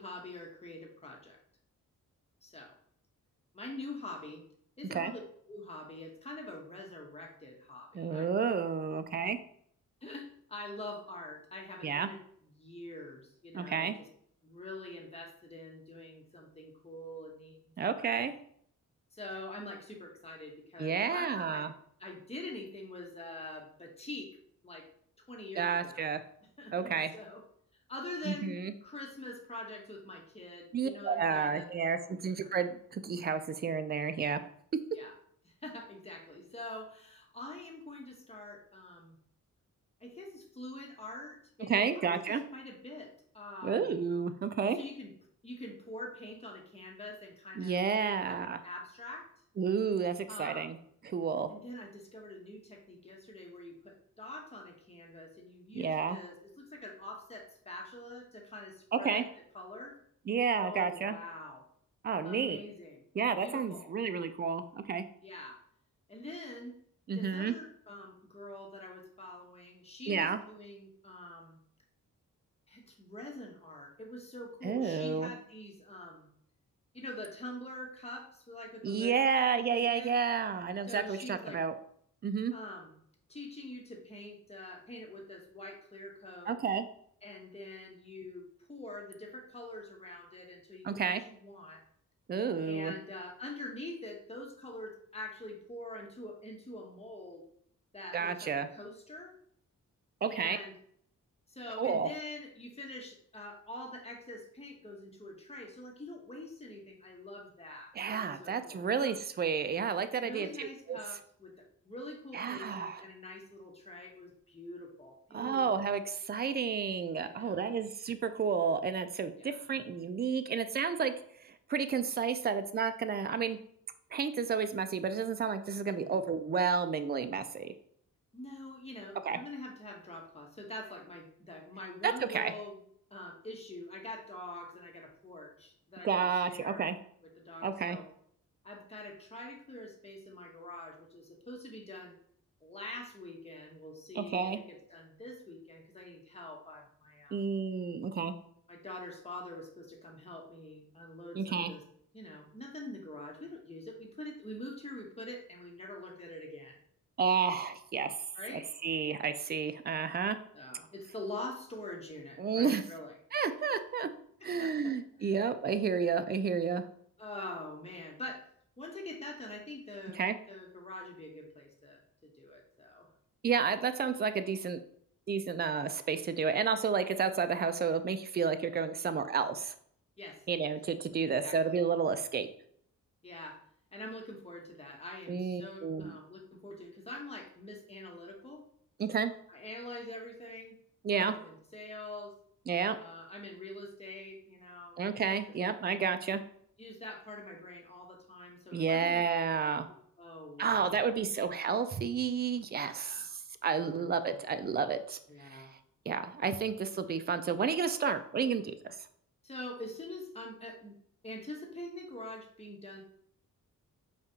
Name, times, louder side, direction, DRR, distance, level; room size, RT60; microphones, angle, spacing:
voice 1, 0.0-1.4 2.4-2.7 3.5-4.5 4.8-5.2 5.5-8.3 10.0-14.1 14.4-18.2 19.1-21.7 22.0-24.4 24.6-24.9 25.3-26.0 26.4-27.4 27.9-31.7 31.9-32.5 34.9-35.1 35.4-39.2 40.0-44.0 44.6-45.1 45.4-49.3 50.3-50.8 51.5-59.3 59.5-60.0 60.5-61.6 62.2-63.1 63.4-63.9 65.2-65.6 66.1-66.8 67.1-71.6 72.7-76.3 76.9-79.3 79.5-80.1 80.9-81.6 82.5-83.0 83.3-86.5 87.2-91.8 92.6-97.4 97.9-99.3 100.3-100.8 101.5-109.2 110.2-115.9 117.2-117.8 119.3-119.6 125.9-126.2 128.3-132.8 133.1-136.9 137.2-138.1 138.6-142.2 142.6-147.4 148.7-151.8 152.1-156.8 158.3-158.7 160.5-163.1 164.4-165.4 167.2-168.4 168.8-170.2 170.5-173.1 180.2-180.4 181.3-181.8 183.2-183.6 183.9-188.6 189.5-190.8 191.1-192.3 193.0-195.0 195.5-195.6 196.8-199.6 200.2-201.0 202.9-203.3 203.7-204.4 205.3-205.7 206.9-207.0 209.4-211.0 211.2-213.0, left 1 dB, 20° left, 1 dB, 1.0 m, -45 dB
voice 2, 7.9-9.4 11.8-12.1 13.5-14.0 17.8-18.3 20.8-21.7 25.6-26.2 26.7-27.1 28.3-28.7 30.7-34.4 41.7-42.4 43.6-44.8 47.6-48.6 49.6-50.8 51.0-51.5 55.7-56.2 58.9-59.2 60.3-61.2 62.0-62.6 63.2-65.0 67.1-67.5 70.1-70.4 74.6-75.3 78.8-81.7 82.2-82.5 86.5-86.9 90.8-91.2 92.3-92.9 98.1-98.7 100.2-100.6 101.8-102.1 108.0-111.0 112.3-113.0 115.3-121.1 121.7-123.6 124.1-127.7 129.3-129.4 132.0-132.5 136.0-137.0 137.6-138.0 144.2-144.6 147.3-148.3 151.4-151.7 157.2-158.2 158.5-160.4 162.4-162.8 163.3-164.1 164.4-166.8 170.2-170.4 173.4-174.8 175.3-179.7 180.5-182.5 185.3-186.1 189.0-189.3 191.0-191.3 192.7-193.0 195.0-196.4 198.7-199.9 200.6-203.3 203.6-205.2 205.5-205.6 206.1-208.7, right 6 dB, 30° right, 11 dB, 0.4 m, -31 dB
5.1 x 2.4 x 2.8 m, 0.65 s
cardioid pair, 60°, 34 cm